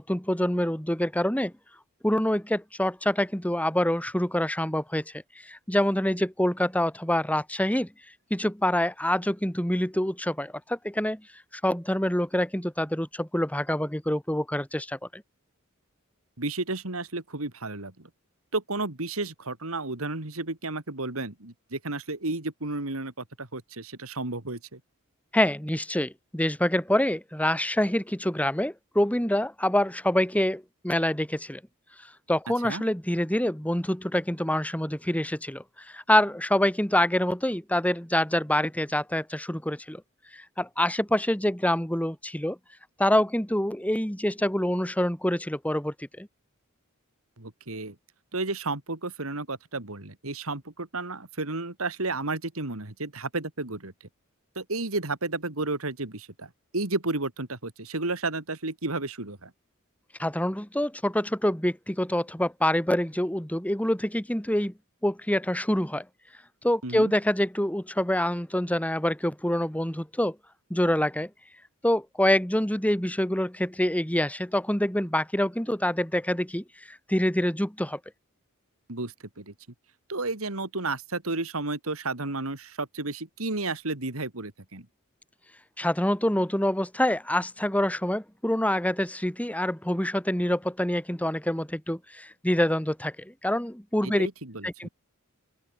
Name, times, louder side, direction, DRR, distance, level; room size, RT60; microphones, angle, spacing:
voice 1, 0.0-1.5 2.0-5.1 5.4-7.9 8.3-11.2 11.5-15.2 25.3-31.6 32.3-40.0 40.3-42.6 43.0-46.3 60.2-64.7 65.0-66.0 66.6-70.4 70.7-71.3 71.8-78.0 85.8-94.3 94.6-94.9, left 1 dB, 5° left, 2.7 m, -26 dB
voice 2, 16.4-18.1 18.5-23.1 23.4-24.8 32.6-32.8 47.4-47.9 48.3-53.9 54.5-59.5 66.8-67.1 78.9-79.5 80.1-84.9 94.0-94.9, right 2 dB, 80° right, 2.9 m, -32 dB
open air
head